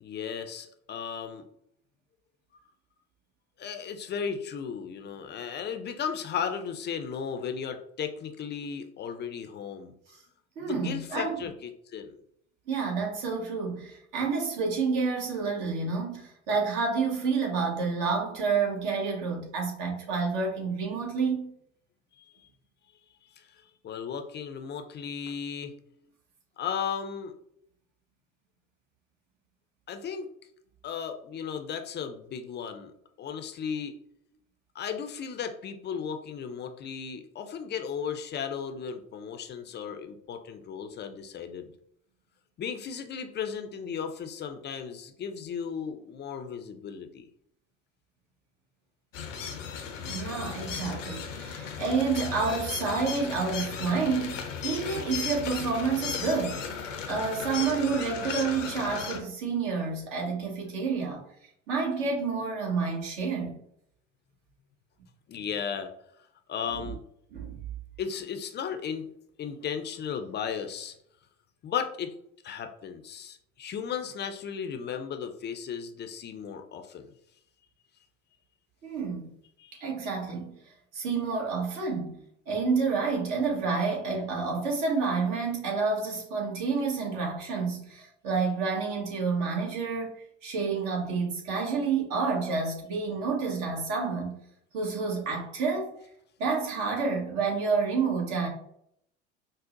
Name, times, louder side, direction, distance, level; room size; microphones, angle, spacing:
voice 1, 0.0-1.5 3.6-9.9 10.6-12.2 22.2-22.5 23.3-23.6 23.8-25.7 26.6-27.3 29.9-30.3 30.8-32.9 33.2-34.0 34.7-41.7 42.6-47.3 50.4-50.5 65.3-65.9 66.5-67.0 68.0-69.1 69.4-70.9 71.6-72.1 72.4-77.1 79.6-79.9, left 7 dB, 30° left, 0.5 m, -35 dB
voice 2, 10.6-11.4 12.7-21.5 50.0-61.2 61.7-63.6 67.3-67.6 78.8-79.3 79.8-80.5 80.9-82.2 82.5-90.1 90.4-94.4 94.7-95.9 96.4-98.5, right 4 dB, 60° right, 1.4 m, -29 dB
sound 1, 49.1-59.2, left 6 dB, 85° left, 0.7 m, -36 dB
5.2 x 2.1 x 2.5 m
hypercardioid pair, 70°, 37 cm